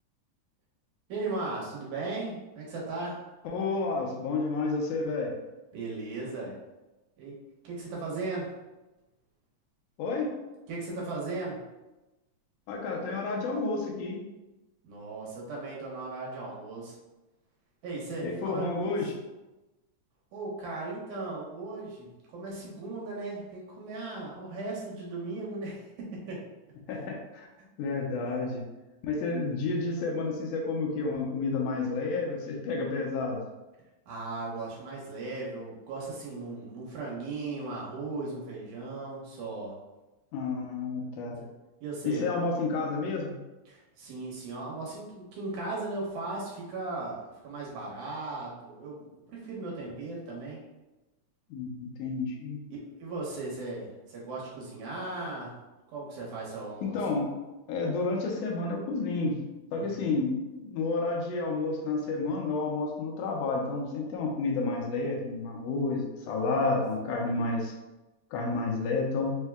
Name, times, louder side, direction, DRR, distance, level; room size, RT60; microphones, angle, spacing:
voice 1, 1.1-3.2 5.7-6.5 7.2-7.4 7.6-8.5 10.7-11.6 14.8-16.9 17.8-19.1 20.3-25.8 26.1-26.4 26.9-27.0 28.2-28.5 34.1-39.7 41.8-42.2 43.7-49.0 49.3-50.6 52.7-55.5 55.9-57.0 59.7-60.1 66.3-66.6, right 3 dB, 75° right, -4 dB, 2.3 m, -37 dB
voice 2, 3.4-5.3 10.0-10.4 12.7-14.2 18.2-19.1 26.9-27.5 27.8-28.6 29.0-33.4 40.3-41.4 42.0-43.3 51.5-52.6 56.8-57.3 57.7-59.4 59.7-67.7 68.3-69.3, left 3 dB, 80° left, 0 dB, 2.1 m, -30 dB
5.3 x 2.2 x 3.4 m, 1.1 s
omnidirectional pair, 3.6 m